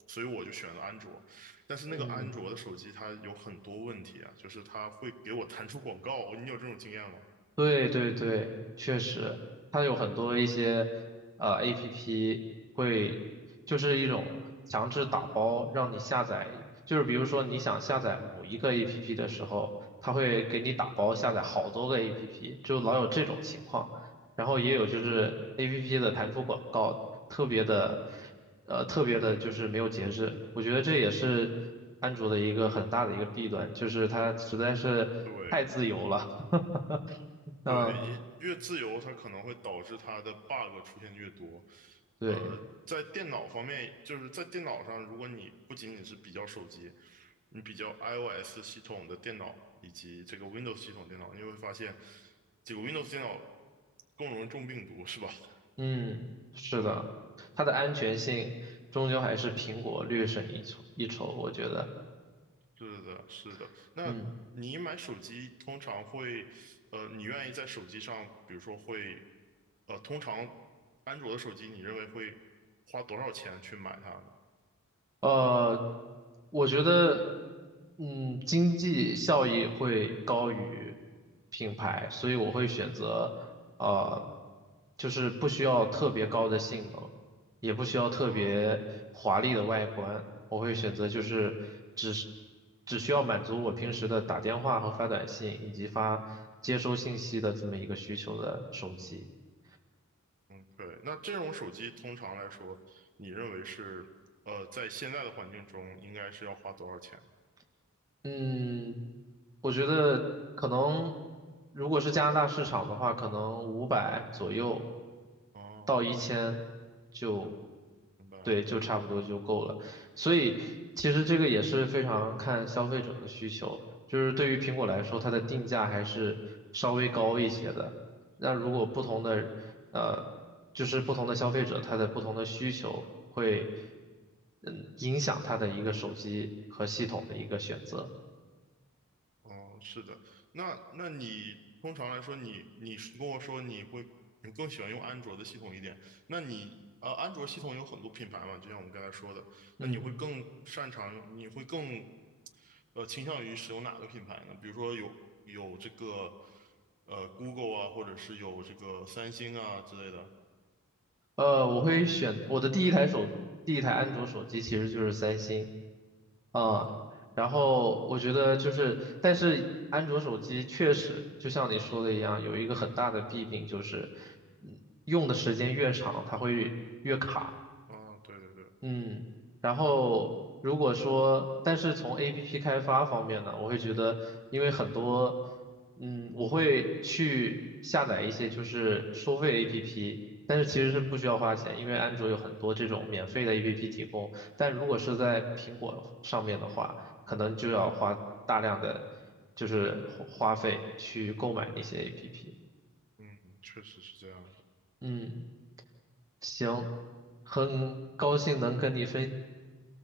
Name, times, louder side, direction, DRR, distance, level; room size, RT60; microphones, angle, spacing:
voice 1, 0.1-7.2 35.3-35.6 37.7-42.0 42.3-42.6 42.9-49.6 49.8-52.3 52.7-53.5 54.2-55.6 56.7-57.0 62.8-64.2 64.5-69.2 69.9-70.5 71.1-72.3 72.9-74.3 88.0-88.7 100.5-104.1 104.5-107.2 115.5-115.9 118.2-118.5 127.2-127.5 139.4-141.6 141.8-144.0 144.4-152.0 152.6-155.1 155.5-156.7 157.1-160.3 166.6-167.0 177.9-178.7 203.2-204.5, right 3 dB, 40° right, 6 dB, 1.2 m, -41 dB
voice 2, 1.9-2.2 7.6-9.4 9.7-10.9 11.4-12.4 12.8-13.2 13.7-14.3 14.7-19.7 20.0-23.9 24.4-27.0 27.3-28.3 28.7-31.5 32.0-35.1 35.5-36.6 36.9-37.2 37.4-38.0 42.2-42.4 55.8-57.1 57.4-61.9 64.1-64.2 75.2-75.8 76.5-77.3 78.0-80.9 81.5-83.3 83.8-84.2 85.0-87.0 87.6-88.8 89.1-91.7 92.0-92.2 92.9-99.2 108.2-108.9 109.6-110.2 110.6-111.1 111.7-114.9 115.9-116.6 117.1-117.5 118.4-123.8 124.1-126.4 126.7-127.9 128.4-129.5 129.9-130.2 130.7-133.0 133.3-133.6 134.6-138.1 149.8-150.0 161.4-163.3 163.7-165.7 166.5-166.9 167.4-169.7 169.9-174.3 174.6-174.8 175.1-176.7 177.0-177.5 178.8-179.2 179.6-180.3 180.6-185.3 186.0-190.2 190.5-198.2 198.5-199.0 199.6-202.5 205.0-205.4 206.4-206.9 207.5-209.3, right 1 dB, 15° right, 4 dB, 1.8 m, -30 dB
28.0 x 18.0 x 7.5 m, 1.4 s
head